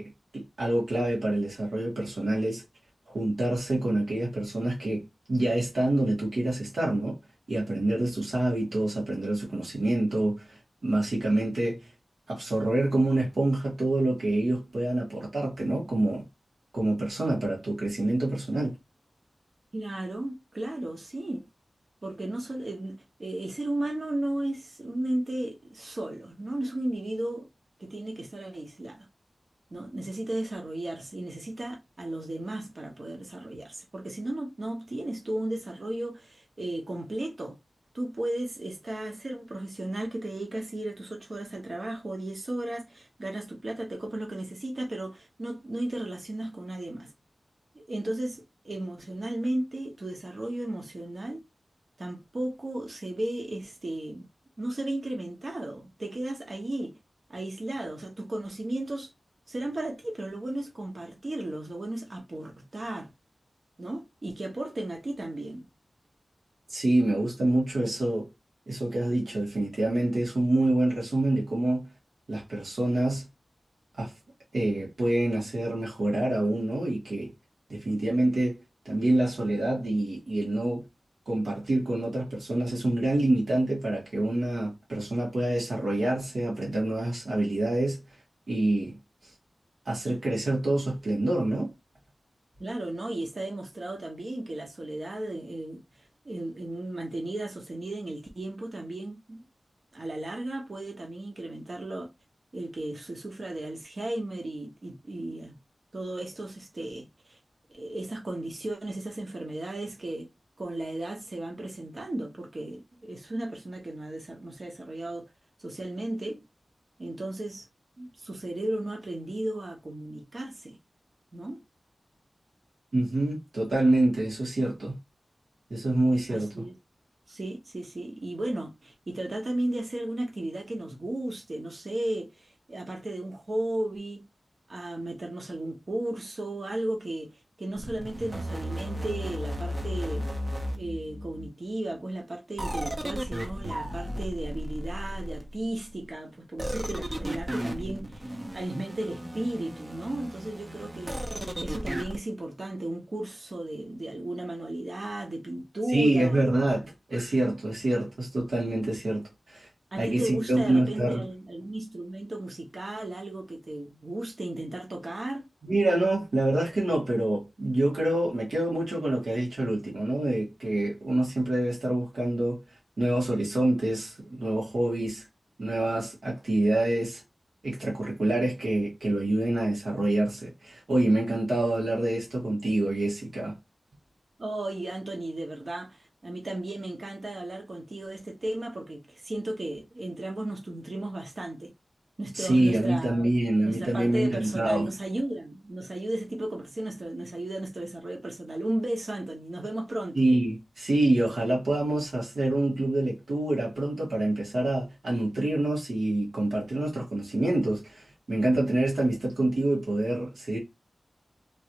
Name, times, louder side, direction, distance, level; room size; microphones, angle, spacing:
voice 1, 0.0-2.6 3.1-7.2 7.5-10.6 10.8-11.8 12.3-16.3 16.7-18.7 66.7-68.3 68.7-71.9 72.3-73.3 74.0-74.1 74.5-77.3 77.7-78.6 78.8-80.9 81.3-88.0 88.5-89.0 89.8-91.7 122.9-125.0 125.7-126.5 155.9-159.7 160.0-161.2 165.6-172.6 173.0-175.2 175.6-177.2 177.6-183.6 192.3-194.9 200.1-210.6, right 1 dB, 75° right, 1.8 m, -26 dB
voice 2, 19.7-21.5 22.0-22.9 23.2-27.5 27.8-29.1 29.7-37.6 37.9-47.1 47.7-51.4 52.0-54.3 54.6-57.0 57.3-59.1 59.5-63.1 63.8-65.7 92.6-95.8 96.2-99.4 99.9-102.1 102.5-105.6 105.9-107.4 107.7-110.3 110.6-115.3 115.6-116.4 117.0-117.6 118.0-120.8 121.3-121.6 126.3-126.7 127.3-134.2 134.7-140.2 140.7-156.6 159.9-165.4 184.4-191.7 192.2-193.2 193.6-200.2, right 1 dB, 50° right, 1.1 m, -35 dB
sound 1, 137.8-141.5 142.6-145.6 146.6-152.2, equal, 30° right, 0.7 m, -35 dB
3.2 x 2.7 x 2.9 m
wide cardioid pair, 90°, 0 cm